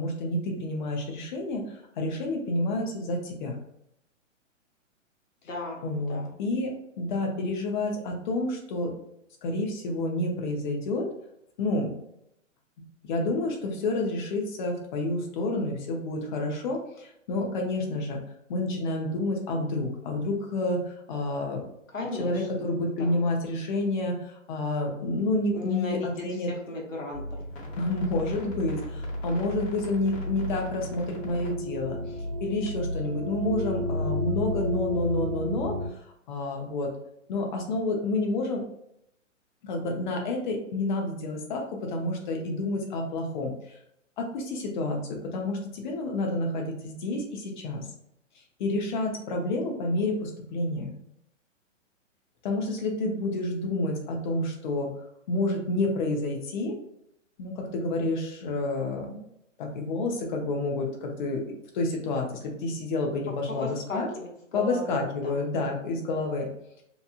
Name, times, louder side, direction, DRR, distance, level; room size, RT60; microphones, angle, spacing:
voice 1, 0.0-1.6 2.0-3.6 5.8-8.9 9.4-11.1 11.6-11.9 13.0-18.2 18.5-21.6 22.2-26.5 27.8-32.0 32.4-35.7 36.3-36.9 37.3-38.6 39.6-43.5 44.2-47.8 48.6-50.9 52.4-54.9 55.3-56.8 57.4-59.2 59.6-61.4 61.7-64.1 64.5-66.5, left 2 dB, 40° left, 0 dB, 0.7 m, -29 dB
voice 2, 5.4-6.3 21.9-22.7 23.0-23.2 25.5-27.4 63.3-65.5, left 1 dB, 90° left, -1 dB, 1.0 m, -37 dB
sound 1, 27.1-35.9, left 1 dB, 55° left, 1.1 m, -33 dB
3.0 x 2.4 x 2.3 m, 0.76 s
hypercardioid pair, 135°, 38 cm